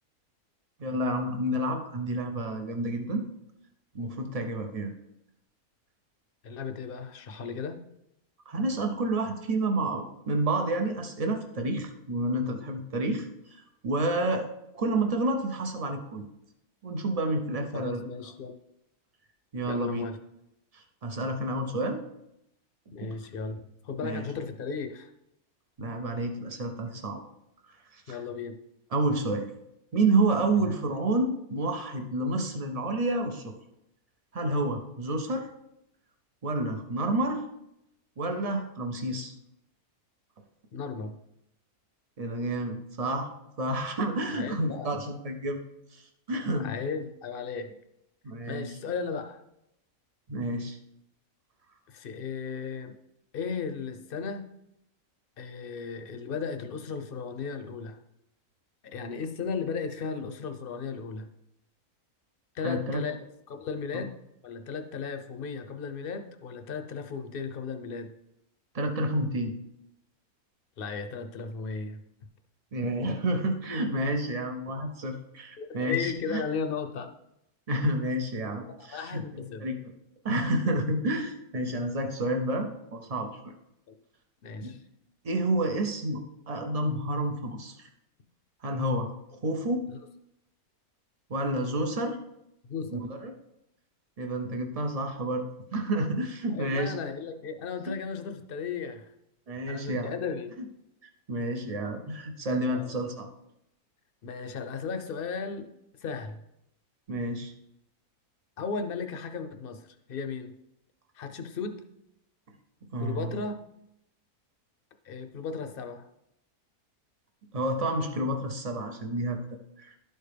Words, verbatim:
يلا يا عم نلعب، عندي لعبة جامدة جدا المفروض تعجبك يعني. اللعبة ايه بقى؟ اشرحها لي كده. هنسأل كل واحد فينا مع من بعض يعني أسئلة في التاريخ بما إن أنت بتحب التاريخ، وكل ما تغلط يتحسب عليك بوينت، ونشوف بقى مين في خلاص الآخر. ماشي يلا. يلا يلا انا بينا. موافق. هسألك أنا أول سؤال. ماشي يلا، خد بالك انا شاطر ماشي. في التاريخ. لعب عليك، الأسئلة بتاعتي صعبة. يلا بينا. أول سؤال: مين هو أول فرعون موحد لمصر العليا والسفلى؟ هل هو زوسر ولا نرمر ولا رمسيس؟ نورمال. ايه ده جامد، صح صح. عيب ما ينفعش بقى. انت تجيب. عيب عيب عليك. ماشي ماشي. السؤال انا بقى. ماشي. في ايه ايه السنة إيه اللي بدأت الأسرة الفرعونية الأولى؟ يعني ايه السنة اللي بدأت فيها الأسرة الفرعونية الأولى؟ سنة تلات تلات. آلاف قبل الميلاد ولا تلات آلاف ومية قبل الميلاد ولا تلات آلاف ومئتين قبل الميلاد؟ تلاتة آلاف ومئتين. لا، هي تلات آلاف ومية. ماشي يا عم، واحد صفر. ايه ماشي. كده عليها نقطة. ماشي يا عم. واحد صفر. فريق. ماشي، انا اسالك سؤال بقى هو صعب شويه. ماشي. ايه هو اسم اقدم هرم في مصر؟ هل هو خوفو ولا زوسر يوسف. المدرج؟ ايه ده، انت جبتها صح برضه. عيب بقى، انا ماشي. قايل لك ايه، انا قلت لك انا شاطر في التاريخ. انا ماشي يا مدي عم. ادبي. ماشي يا عم. اسألني بقى انت يلا. سؤال صعب. ماشي هسألك سؤال سهل. ماشي. اول ملكة حكمت مصر هي مين؟ حتشبسوت، آه. كليوباترا، إيه، كليوباترا السبعة. هو طبعا مش كليوباترا السبعة عشان دي هبدة.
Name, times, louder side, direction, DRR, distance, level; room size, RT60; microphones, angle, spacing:
voice 1, 0.8-3.3 3.9-4.9 8.5-14.5 14.7-16.2 16.8-18.0 19.5-20.1 20.7-22.0 23.0-23.1 24.0-24.3 25.8-27.2 27.9-28.2 28.9-29.5 29.9-33.5 34.3-35.5 36.4-37.4 38.2-39.4 42.2-43.3 43.6-45.6 45.9-46.7 48.2-48.8 50.3-50.8 62.6-63.0 63.9-64.0 68.7-69.6 72.7-76.4 77.7-79.7 80.2-83.5 84.6-84.7 85.2-87.9 88.6-89.9 91.3-92.2 92.9-93.3 94.2-96.9 97.9-98.0 99.5-100.1 101.3-103.3 107.1-107.5 112.9-113.4 117.5-120.0, right 1 dB, 70° right, 4 dB, 0.3 m, -29 dB
voice 2, 6.4-7.8 17.7-18.6 19.7-20.2 22.9-25.1 28.1-28.6 30.6-30.7 40.7-41.2 44.3-45.0 46.6-47.7 48.5-49.4 51.9-52.9 53.3-54.5 55.4-58.0 58.8-61.3 62.5-63.1 63.5-64.1 64.4-68.1 70.8-72.0 75.6-77.1 78.9-79.7 83.9-84.0 84.4-84.8 92.7-93.0 96.5-99.1 99.7-100.5 102.7-102.9 104.2-105.7 106.0-106.4 108.6-110.5 111.1-111.8 113.0-113.6 115.0-116.1, left 5 dB, 55° left, 7 dB, 0.6 m, -35 dB
11.5 x 4.4 x 3.3 m, 0.83 s
omnidirectional pair, 1.6 m